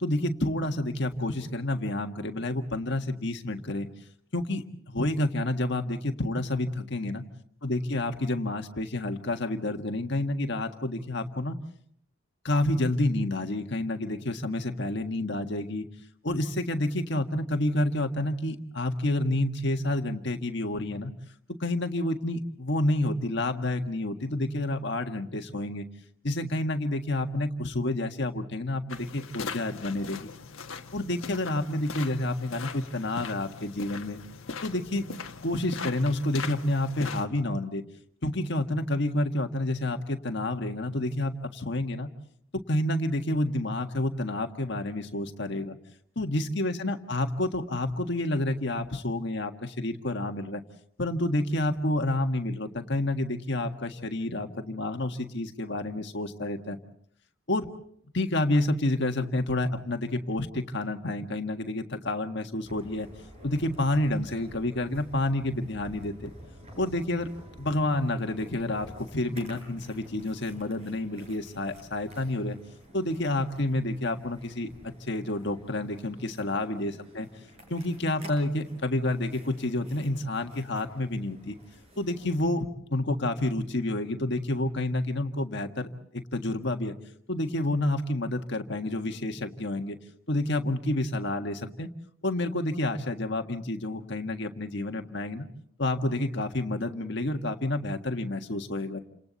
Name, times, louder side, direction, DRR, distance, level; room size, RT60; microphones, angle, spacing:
voice 1, 0.0-3.9 4.3-7.2 7.6-11.5 12.4-15.9 16.2-21.1 21.6-25.8 26.2-30.3 30.9-34.2 34.6-35.1 35.4-37.8 38.2-42.1 42.7-45.8 46.1-50.6 51.0-56.8 57.5-57.7 58.1-63.1 63.4-66.3 66.8-67.3 67.6-72.6 72.9-77.3 77.7-81.6 82.0-87.0 87.3-89.9 90.3-91.9 92.2-95.5 95.8-99.0, left 1 dB, 55° left, 5 dB, 1.6 m, -29 dB
sound 1, 28.9-37.3, left 5 dB, 75° left, 1.3 m, -40 dB
sound 2, 62.6-82.5, equal, 30° right, 7.3 m, -50 dB
29.5 x 27.0 x 4.1 m, 0.65 s
head